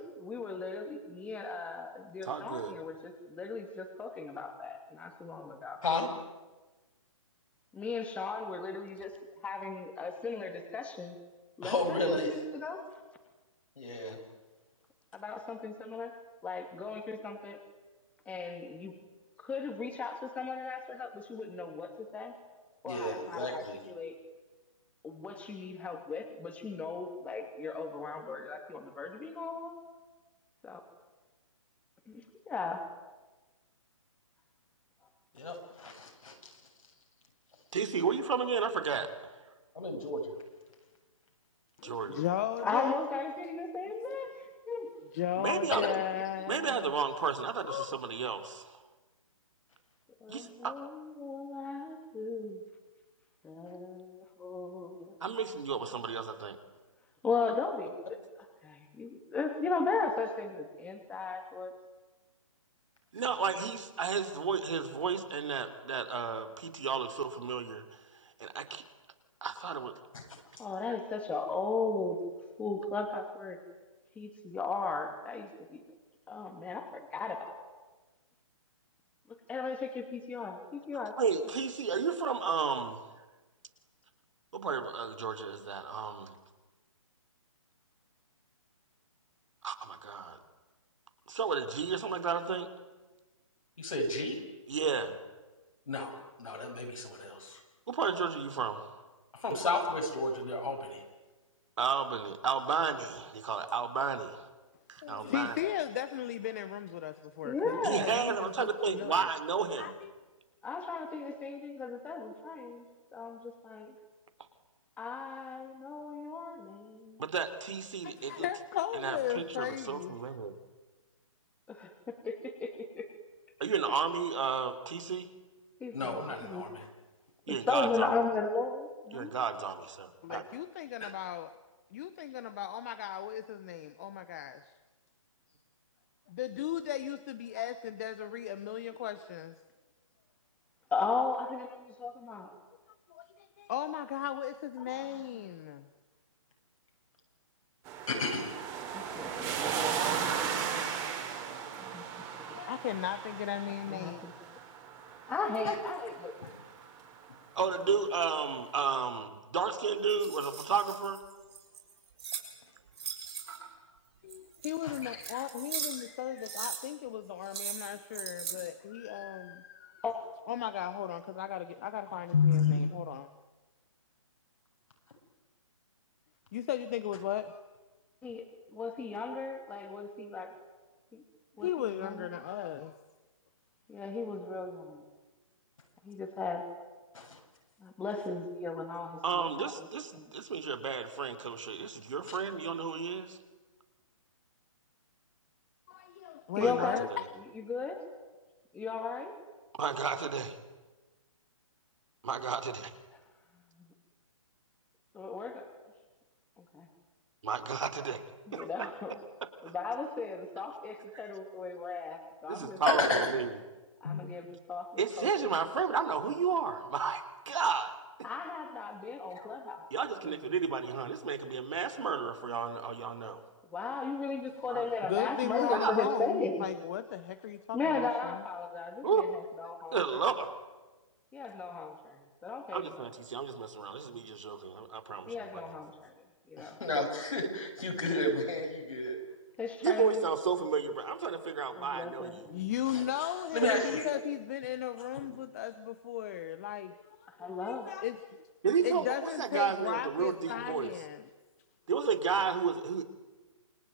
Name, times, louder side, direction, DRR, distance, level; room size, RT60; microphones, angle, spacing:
voice 1, 0.0-5.8 7.7-9.1 9.4-11.2 11.6-12.8 15.1-16.1 16.4-17.6 18.3-18.9 19.4-22.3 22.8-24.2 25.0-29.8 30.6-30.8 32.1-32.8 42.6-44.9 50.2-52.6 53.4-55.5 57.2-58.2 58.6-61.7 70.6-72.2 72.6-73.6 74.2-75.8 76.3-77.5 79.3-81.2 107.4-108.2 110.6-112.8 113.1-113.9 115.0-117.2 121.7-123.1 123.9-124.0 125.8-126.6 127.5-129.3 140.9-142.5 144.8-145.3 148.9-149.9 151.7-152.0 152.5-152.6 153.9-154.6 155.3-156.3 170.0-170.2 178.2-180.5 181.1-181.2 181.6-182.3 183.9-185.0 186.0-186.6 187.8-189.5 189.8-189.9 190.1-190.2 196.6-197.1 197.5-198.0 198.7-199.3 203.8-203.9 205.1-205.7 206.6-206.9 208.5-209.2 209.6-212.8 214.0-214.9 215.2-215.5 218.2-219.9 220.2-220.3 223.7-226.7 227.7-230.0 231.3-233.1 235.3-236.8 239.6-240.3 241.8-242.7 247.3-247.9, left 4 dB, 10° left, 5 dB, 2.7 m, -36 dB
voice 2, 2.2-2.8 37.7-39.1 41.8-42.2 45.4-45.9 46.5-48.8 50.3-50.7 55.2-56.6 63.1-67.8 68.4-68.8 69.4-69.9 81.2-83.0 84.5-86.4 89.6-90.4 91.3-92.7 94.7-95.2 97.9-98.9 101.8-104.5 104.9-105.6 107.8-109.9 117.2-118.5 118.9-120.5 123.6-125.3 127.5-128.1 129.1-130.4 157.5-161.2 189.2-193.4 196.6-197.2 199.8-200.6 202.2-202.9 207.4-208.2 208.5-208.9 212.5-213.0 213.3-213.6 215.0-217.9 219.9-223.4 224.7-224.9 225.7-226.0 229.0-229.2 229.9-230.6 232.7-235.7 239.8-242.4 248.6-250.9 251.9-253.0, right 6 dB, 65° right, 10 dB, 3.2 m, -32 dB
voice 3, 11.6-12.3 13.8-14.2 22.8-23.8 35.3-36.6 39.7-40.3 70.1-70.2 70.5-70.6 93.8-94.4 95.9-96.1 96.4-97.6 99.3-101.0 105.1-105.4 125.9-126.9 131.0-131.1 148.1-148.6 155.6-155.7 164.8-165.2 172.3-172.8 187.1-187.4 192.3-192.4 212.8-213.3 214.0-214.2 219.3-219.5 236.6-239.2 242.9-243.0 243.5-244.2, left 3 dB, 80° left, 2 dB, 7.8 m, -32 dB
voice 4, 41.8-43.0 45.1-46.9 47.6-47.9 105.0-107.8 108.0-109.3 109.8-110.1 118.0-120.4 130.2-131.5 131.9-134.7 136.3-139.5 143.1-145.9 152.5-154.2 164.2-170.0 170.5-173.3 176.5-177.6 181.6-183.0 195.9-197.3 225.1-228.4 242.5-248.4 248.8-251.2, left 12 dB, 30° left, 12 dB, 0.8 m, -36 dB
sound 1, 147.8-156.9 158.2-158.3, right 7 dB, 20° right, 3.7 m, -36 dB
sound 2, 160.1-162.5 162.9-163.7 164.3-166.1 166.4-166.8 167.5-168.6, right 7 dB, 50° right, 6.3 m, -39 dB
28.0 x 21.0 x 9.4 m, 1.2 s
hypercardioid pair, 155°, 17 cm